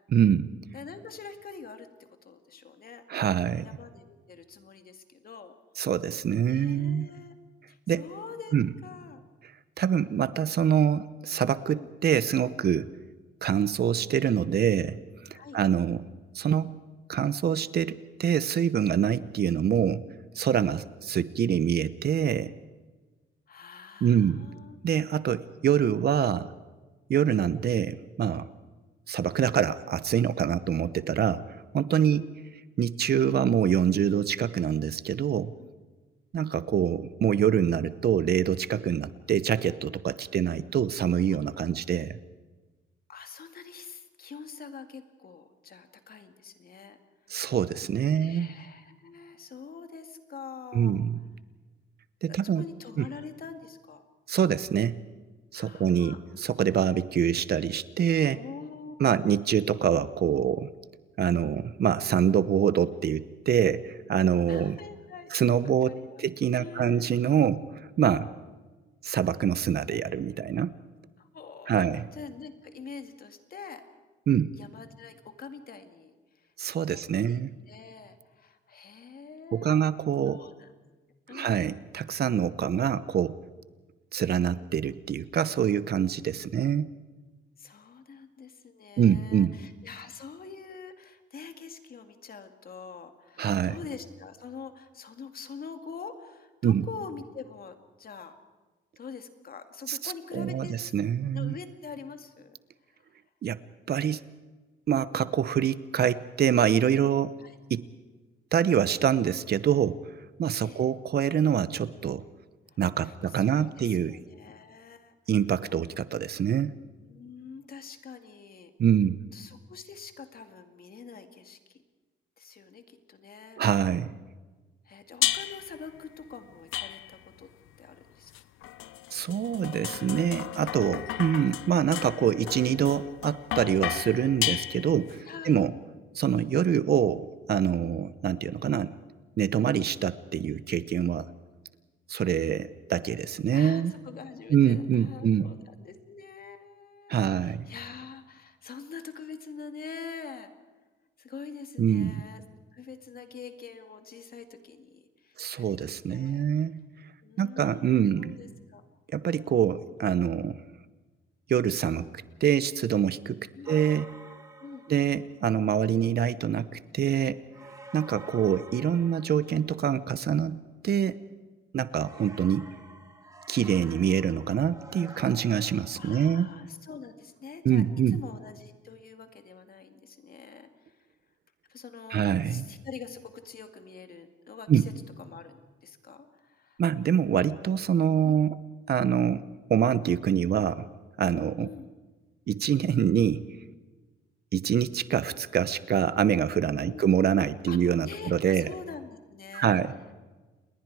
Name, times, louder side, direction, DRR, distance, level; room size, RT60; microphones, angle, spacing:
voice 1, 0.1-0.5 3.1-3.7 5.8-7.1 7.9-8.0 8.5-8.7 9.8-12.9 13.4-15.0 15.3-16.1 16.3-16.7 17.1-20.0 20.3-22.5 24.0-24.5 24.8-26.5 27.1-28.5 29.1-32.2 32.8-35.5 36.3-42.2 47.3-48.5 50.7-51.2 52.2-52.6 53.0-53.1 54.3-55.0 55.5-58.4 59.0-60.7 61.2-64.8 65.3-65.9 66.2-68.3 69.0-70.7 71.7-72.0 74.3-74.5 76.6-77.5 79.5-80.4 81.3-83.4 84.1-86.9 89.0-89.6 93.4-93.7 96.6-96.8 99.9-101.5 103.4-103.6 103.9-104.2 104.9-107.3 107.7-107.9 108.5-110.1 110.4-112.2 112.8-114.2 115.3-116.7 118.8-119.3 123.6-124.1 129.1-135.7 136.1-138.9 139.4-141.3 142.1-143.9 144.5-145.5 147.1-147.7 151.8-152.2 155.4-156.8 157.4-158.3 159.1-160.6 161.5-162.1 162.4-164.1 164.9-167.4 167.9-170.6 170.8-171.2 171.7-172.7 173.5-176.5 177.6-178.2 182.1-182.7 184.7-184.9 186.8-188.6 188.9-189.4 189.7-190.9 191.2-191.7 192.5-193.4 194.5-198.7 199.5-199.9, right 9 dB, 55° right, 16 dB, 0.8 m, -25 dB
voice 2, 0.7-3.0 3.6-5.5 6.4-7.4 7.7-8.6 8.8-9.2 11.7-11.9 15.3-15.6 23.5-24.8 32.0-32.4 35.6-35.7 41.3-41.4 43.1-47.0 47.2-47.4 48.1-51.0 52.3-54.1 55.5-56.2 58.3-59.3 64.5-65.3 65.6-66.3 66.6-67.1 71.2-73.8 74.6-76.5 76.9-77.4 77.7-80.7 81.3-81.6 87.6-98.4 99.0-101.0 101.3-102.6 107.4-107.5 110.6-110.9 112.7-115.1 117.0-118.7 119.3-121.8 122.4-123.6 124.8-127.5 127.8-128.3 135.2-135.7 143.5-150.5 151.2-152.4 152.7-155.8 156.1-156.5 157.2-158.9 163.5-163.8 164.6-164.9 176.0-181.1 181.7-184.9 185.2-186.8 188.2-188.4 191.6-191.9 196.8-197.1 197.7-199.8, left 5 dB, 50° left, 7 dB, 2.3 m, -45 dB
sound 1, 125.2-125.8 126.7-127.4 128.3-135.2, left 14 dB, 85° left, 0.7 m, -33 dB
sound 2, 163.6-165.4 167.5-170.0 172.0-176.4, right 2 dB, 15° right, 2.3 m, -48 dB
29.5 x 20.5 x 4.8 m, 1.3 s
cardioid pair, 90°, 20 cm